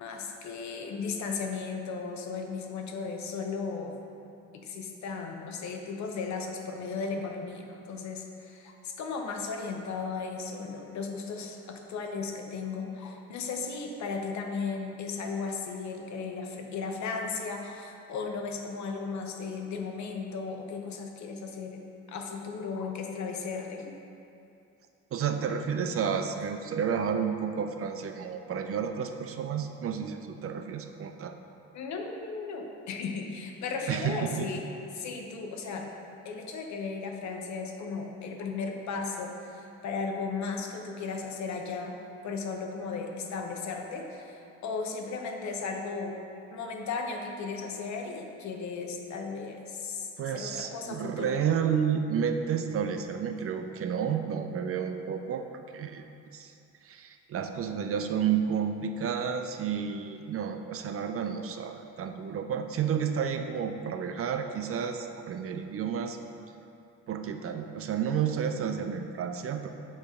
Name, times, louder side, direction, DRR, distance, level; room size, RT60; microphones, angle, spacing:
voice 1, 0.0-4.0 4.5-24.0 31.7-34.7 34.9-35.9 36.2-42.0 42.2-46.2 46.5-51.4, left 4 dB, 70° left, 3 dB, 0.8 m, -36 dB
voice 2, 25.1-31.3 33.9-34.5 50.2-56.1 56.3-56.5 56.9-66.2 67.1-69.7, right 7 dB, 50° right, 6 dB, 0.5 m, -31 dB
6.7 x 3.2 x 4.9 m, 2.6 s
cardioid pair, 90°, 30 cm